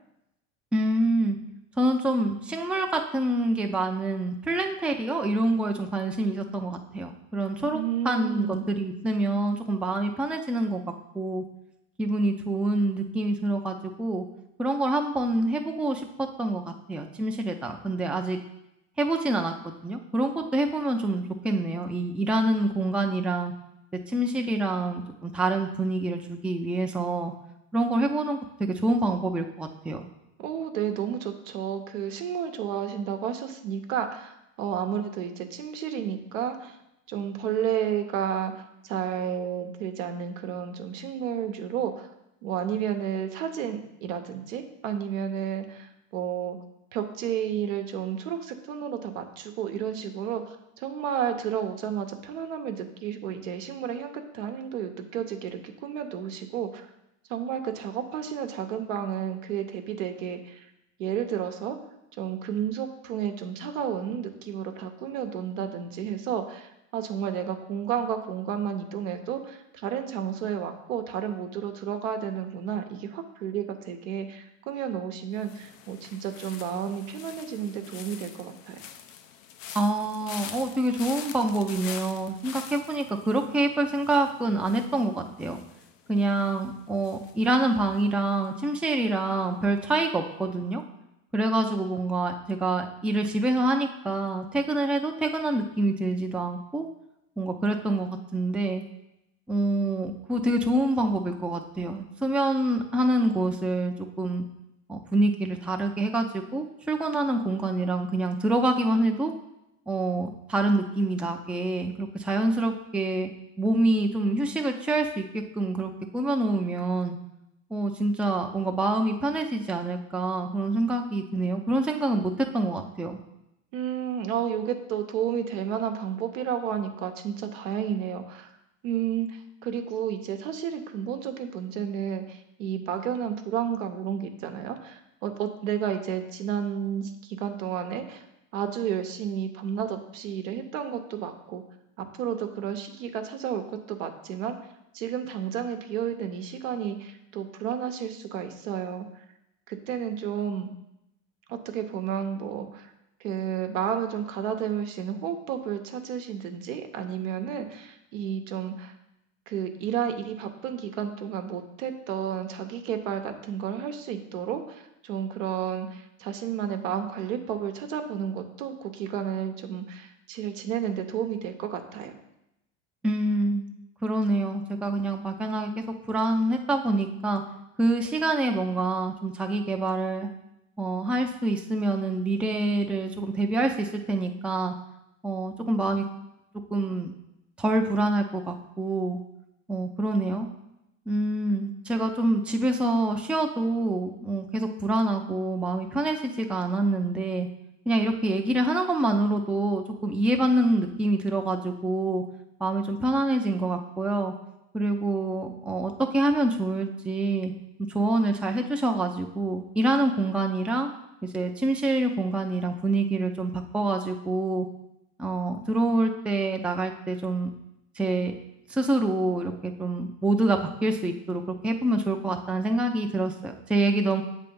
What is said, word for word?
음. 저는 좀 식물 같은 게 많은 플랜테리어 이런 거에 좀 관심이 있었던 것 같아요. 그런 초록한 음. 것들이 있으면 쪼끔 마음이 편해지는 것 같고 기분이 좋은 느낌이 들어 가지고 그런 걸 한번 해 보고 싶었던 것 같아요, 침실에다. 근데 아직 해 보진 않았거든요. 그런 것도 해 보면 좀 좋겠네요. 이 일하는 공간이랑 내 침실이랑 쪼끔 다른 분위기를 주기 위해서 그런 걸 해 보는 것도 되게 좋은 방법일 것 같아요. 어 네. 너무 좋죠. 그 식물 좋아하신다고 하셨으니까 어 아무래도 이제 침실이니까 좀 벌레가 잘 들지 않는 그런 좀 식물주로 뭐 아니면은 사진이라든지 아니면은 뭐 벽지를 좀 초록색 톤으로 다 맞추고 이런 식으로 정말 들어오자마자 편안함을 느끼시고 이제 식물의 향긋한 향도 느껴지게 이렇게 꾸며 놓으시고 정말 그 작업하시는 작은 방은 그에 대비되게 예를 들어서 좀 금속풍의 좀 차가운 느낌으로 다 꾸며 놓는다든지 해서 아 정말 내가 공간과 공간만 이동해도 '다른 장소에 왔고 다른 모드로 들어가야 되는구나.' 이게 확 분리가 되게 꾸며 놓으시면 어 진짜 좀 마음이 편안해지는 데 도움이 될 것 같아요. 아. 어 되게 좋은 방법이네요. 생각해 보니까 그렇게 해볼 생각은 안 했던 것 같아요. 그냥 어 일하는 방이랑 침실이랑 별 차이가 없거든요. 그래 가지고 뭔가 제가 일을 집에서 하니까 퇴근을 해도 퇴근한 느낌이 들지도 않고 뭔가 그랬던 것 같은데 어 그거 되게 좋은 방법일 것 같아요. 수면하는 곳을 쪼끔 어 분위기를 다르게 해 가지고 출근하는 공간이랑 그냥 들어가기만 해도 어 다른 느낌이 나게 그렇게 자연스럽게 몸이 좀 휴식을 취할 수 있게끔 그렇게 꾸며 놓으면 어 진짜 뭔가 '마음이 편해지지 않을까.' 그런 생각이 드네요. 그런 생각은 못 했던 것 같아요. 음. 어 요게 또 도움이 될 만한 방법이라고 하니까 진짜 다행이네요. 음 그리고 이제 사실은 근본적인 문제는 이 막연한 불안감 요런 게 있잖아요. 어 어 내가 이제 지난 시 기간 동안에 아주 열심히 밤낮 없이 일을 했던 것도 맞고 앞으로도 그런 시기가 찾아올 것도 맞지만 지금 당장에 비어 있는 이 시간이 또 불안하실 수가 있어요. 그때는 좀 어떻게 보면 뭐 그 마음을 좀 가다듬을 수 있는 호흡법을 찾으시든지 아니면은 이 좀 그 일하 일이 바쁜 기간 동안 못 했던 자기 계발 같은 걸 할 수 있도록 좀 그런 자신만의 마음 관리법을 찾아보는 것도 고 기간을 좀 잘 지내는 데 도움이 될 것 같아요. 음. 그러네요. 제가 그냥 막연하게 계속 불안했다 보니까 그 시간에 뭔가 좀 자기 계발을 어 할 수 있으면은 미래를 조금 대비할 수 있을 테니까 어 쪼끔 마음이 쪼끔 덜 불안할 것 같고 어 그러네요. 음. 제가 좀 집에서 쉬어도 어 계속 불안하고 마음이 편해지지가 않았는데 그냥 이렇게 얘기를 하는 것만으로도 쪼끔 이해받는 느낌이 들어 가지고 마음이 좀 편안해진 것 같고요. 그리고 어 어떻게 하면 좋을지 좀 조언을 잘 해 주셔 가지고 일하는 공간이랑 이제 침실 공간이랑 분위기를 좀 바꿔 가지고 어 들어올 때 나갈 때 좀 제 스스로 이렇게 좀 모드가 바뀔 수 있도록 그렇게 해 보면 좋을 것 같다는 생각이 들었어요. 제 얘기 너무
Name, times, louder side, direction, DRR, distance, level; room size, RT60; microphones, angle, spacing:
voice 1, 0.7-1.4 1.8-10.8 11.1-11.4 12.0-14.2 14.6-18.4 19.0-23.5 24.1-27.3 27.7-30.1 79.7-85.6 86.1-90.8 91.3-96.9 97.4-98.8 99.5-104.4 104.9-109.3 109.9-113.3 113.6-117.2 117.7-123.2 173.0-173.7 174.0-177.4 177.8-180.3 180.8-184.7 185.2-186.0 186.7-187.1 187.6-189.2 189.7-190.5 191.1-197.5 197.9-202.2 202.6-204.3 204.7-207.5 207.9-210.9 211.2-214.7 215.2-217.5 218.0-218.3 218.7-224.2, right 2 dB, 5° right, 3 dB, 0.4 m, -26 dB
voice 2, 7.6-8.7 30.4-36.8 37.1-42.1 42.4-46.6 46.9-56.9 57.3-60.7 61.0-61.8 62.2-78.8 123.7-128.5 128.8-138.2 138.5-141.6 142.0-144.6 144.9-149.2 149.7-150.7 151.5-152.9 153.2-158.9 159.5-172.1, right 9 dB, 85° right, 6 dB, 0.9 m, -31 dB
sound 1, 75.4-88.4 88.7-89.1, left 9 dB, 80° left, 0.7 m, -45 dB
7.6 x 3.5 x 5.3 m, 0.85 s
supercardioid pair, 105°, 38 cm